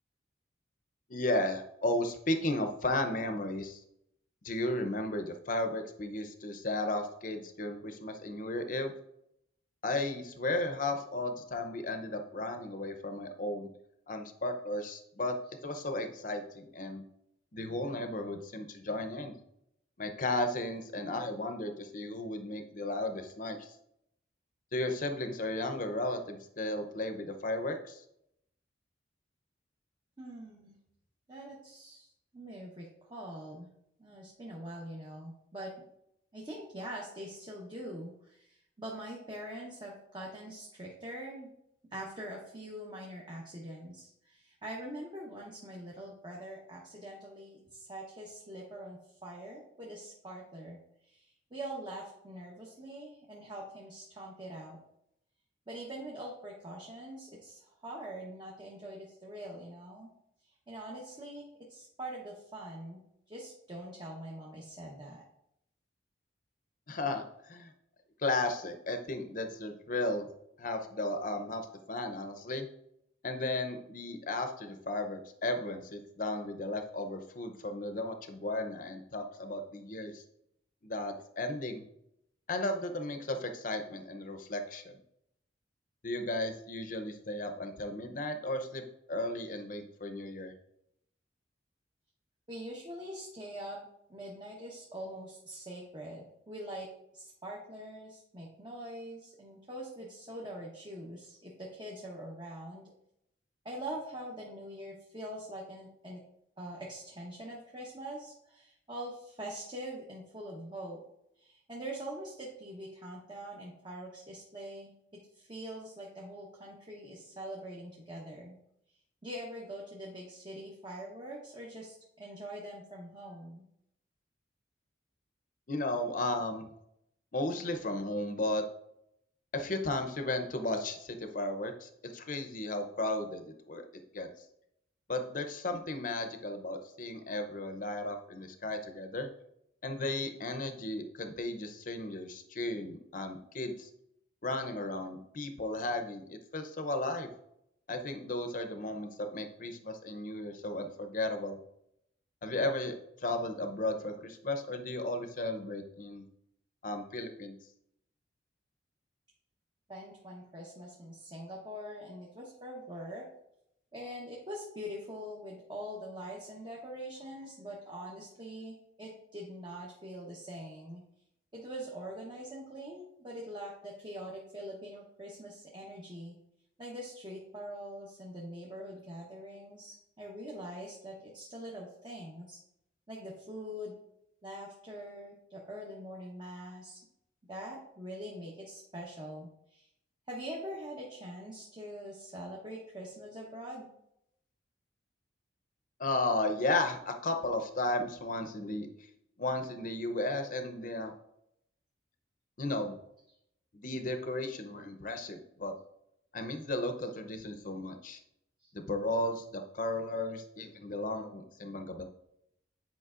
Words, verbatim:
Yeah. Oh, speaking of fun memories, do you remember the fireworks we used to set off kids during Christmas and New Year Eve? I swear half of the time we ended up running away from my own um sparklers, but it was so exciting and the whole neighborhood seemed to join in. My cousins and I wondered to see who would make the loudest noise. Do your siblings or younger relatives still play with the fireworks? Hmm. That's let me recall. Uh, it's been a while, you know, but I think yes, they still do. But my parents have gotten stricter after a few minor accidents. I remember once my little brother accidentally set his slipper on fire with a sparkler. We all laughed nervously and helped him stomp it out. But even with all precautions, it's hard not to enjoy the thrill, you know? And honestly, it's part of the fun. Just don't tell my mom I said that. Classic. I think that's the thrill, half the um half the fun, honestly. And then the after the fireworks, everyone sits down with the leftover food from the Noche Buena and talks about the years that's ending. I love that a mix of excitement and reflection. Do you guys usually stay up until midnight or sleep early and wait for New Year? We usually stay up. Midnight is almost sacred. We light sparklers, make noise, and toast with soda or juice if the kids are around. I love how the new year feels like an, an uh, extension of Christmas, all festive and full of hope. And there's always the T V countdown and fireworks display. It feels like the whole country is celebrating together. Do you ever go to the big city fireworks or just enjoy them from home? You know, um, mostly from home, but a few times we went to watch city fireworks. It's crazy how crowded it were it gets. But there's something magical about seeing everyone light up in the sky together, and the energy, contagious strangers cheering, um, kids running around, people hugging. It feels so alive. I think those are the moments that make Christmas and New Year so unforgettable. Have you ever traveled abroad for Christmas, or do you always celebrate in um Philippines? Spent one Christmas in Singapore and it was for work. And it was beautiful with all the lights and decorations, but honestly, it did not feel the same. It was organized and clean, but it lacked the chaotic Filipino Christmas energy, like the street paroles and the neighborhood gatherings. I realized that it's the little things, like the food, laughter, the early morning mass, that really make it special. Have you ever had a chance to celebrate Christmas abroad? Uh yeah, a couple of times. Once in the once in the U S, and the you know the decoration were impressive, but I miss the local tradition so much. The paroles, the carolers, even the long simbang gabi.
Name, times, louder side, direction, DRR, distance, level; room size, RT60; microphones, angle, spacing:
voice 1, 1.1-3.8 4.4-8.9 9.8-13.7 14.1-15.3 15.6-17.0 17.5-19.4 20.0-23.7 24.7-28.0 66.9-67.7 68.2-70.3 70.6-71.6 71.9-72.7 73.2-80.2 80.8-81.9 82.5-84.9 86.0-88.8 89.1-90.5 125.7-126.7 127.3-128.6 129.5-133.8 134.1-134.3 135.1-139.3 139.8-143.9 144.4-147.3 147.9-151.6 152.4-153.0 153.2-156.2 156.8-157.6 196.0-198.9 199.4-201.1 202.6-203.0 203.7-205.7 206.3-208.2 208.7-212.0, left 2 dB, 45° left, 7 dB, 0.7 m, -34 dB
voice 2, 30.2-30.7 31.3-33.7 34.0-35.7 36.3-41.5 41.9-54.8 55.7-60.1 60.4-63.0 63.3-65.2 92.5-96.9 97.1-102.8 103.6-106.2 106.6-111.0 111.4-114.9 115.3-118.6 119.2-123.6 159.9-163.2 163.9-171.0 171.5-176.3 176.8-182.6 183.1-183.9 184.4-187.0 187.5-189.9 190.3-193.9 208.6-208.7, right 1 dB, 25° right, -3 dB, 0.9 m, -44 dB
9.3 x 5.2 x 2.5 m, 0.77 s
head